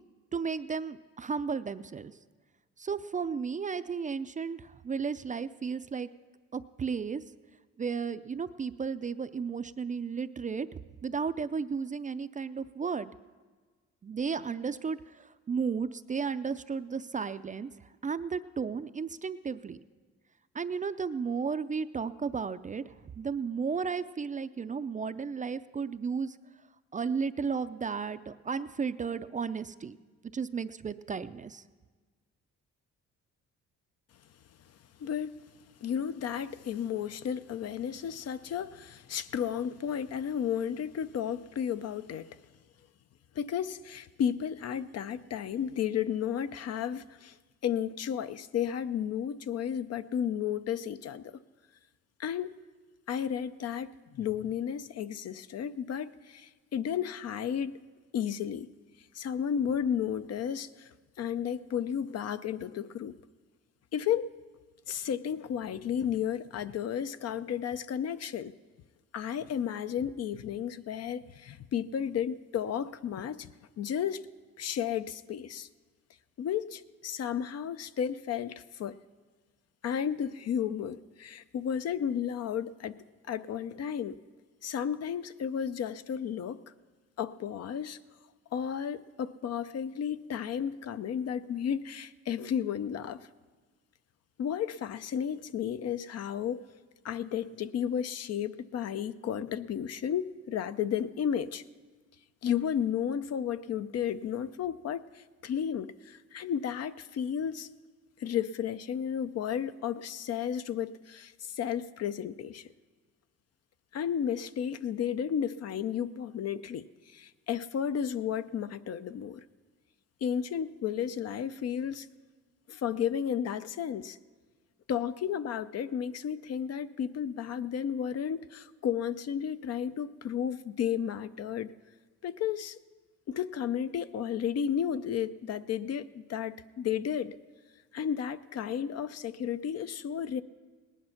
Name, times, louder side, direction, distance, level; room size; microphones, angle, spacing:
voice 1, 0.3-2.1 2.8-6.1 6.5-7.2 7.8-10.7 11.0-13.1 14.0-17.7 18.0-19.8 20.5-26.4 26.9-30.0 30.3-31.6, right 5 dB, 25° right, 0.4 m, -34 dB
voice 2, 35.0-35.4 35.8-42.4 43.3-47.4 47.6-51.4 52.2-52.5 53.1-57.8 58.1-58.7 59.1-63.1 63.9-64.3 64.9-68.5 69.1-73.5 73.8-74.2 74.6-75.7 76.4-79.0 79.8-83.0 83.3-84.2 84.6-86.6 87.2-88.0 88.5-93.2 94.4-96.6 97.0-101.6 102.4-107.7 108.2-112.7 113.9-119.4 120.2-122.1 122.7-124.2 124.9-131.7 132.2-132.8 133.3-137.4 137.9-140.4, left 8 dB, 55° left, 0.6 m, -33 dB
18.5 x 10.0 x 5.8 m
cardioid pair, 90°, 30 cm